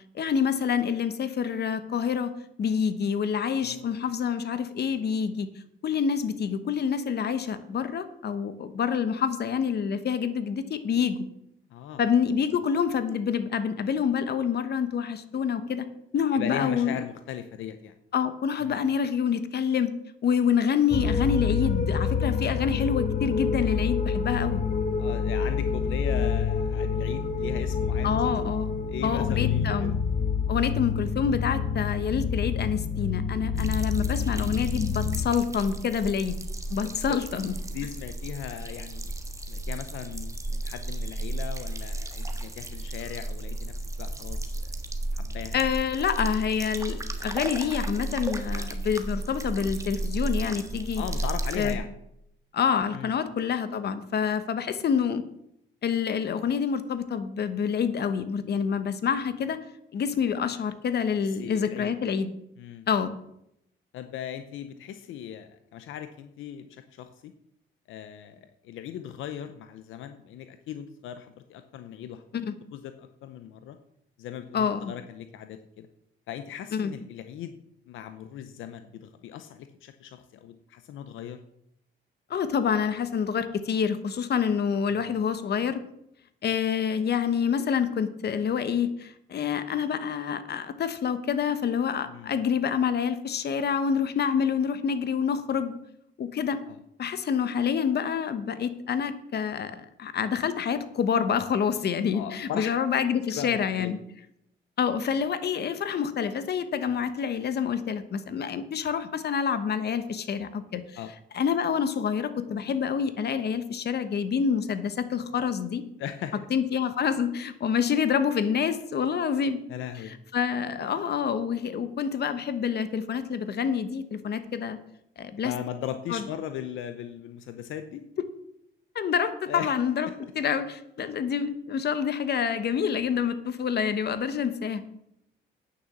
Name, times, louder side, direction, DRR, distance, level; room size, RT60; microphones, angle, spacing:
voice 1, 0.1-2.3 2.6-5.5 5.8-11.2 12.0-15.9 16.1-17.0 18.1-19.9 20.2-24.6 28.0-28.7 29.0-30.0 30.5-36.4 36.7-37.5 45.5-51.0 51.6-51.8 52.5-55.2 55.8-59.6 59.9-62.3 62.9-63.1 72.3-72.5 74.5-74.9 76.7-76.9 82.3-85.8 86.4-95.7 96.2-96.6 97.0-104.0 104.8-111.0 111.3-115.8 116.5-119.6 120.3-124.8 125.2-125.5 126.1-126.2 128.9-130.1 130.3-134.8, left 7 dB, 55° left, 11 dB, 1.2 m, -27 dB
voice 2, 11.7-12.0 16.3-17.9 18.6-18.8 25.0-28.4 28.9-30.0 36.8-37.2 37.7-39.1 39.5-44.6 45.1-45.6 50.9-51.9 52.9-53.2 61.2-61.9 62.6-62.9 63.9-67.3 67.9-72.2 72.7-73.8 74.2-75.9 76.3-77.6 77.9-81.4 84.9-85.1 92.1-92.3 96.7-96.8 102.1-102.7 103.3-103.9 106.9-107.0 111.0-111.1 116.0-116.5 119.7-120.1 125.4-128.0 129.5-129.7 130.1-130.2, left 10 dB, 85° left, 9 dB, 0.7 m, -38 dB
sound 1, 20.9-35.2, left 6 dB, 40° left, 1.4 m, -27 dB
sound 2, 33.6-51.7, right 2 dB, 15° right, 1.4 m, -33 dB
9.3 x 6.9 x 7.1 m, 0.77 s
cardioid pair, 90°, 20 cm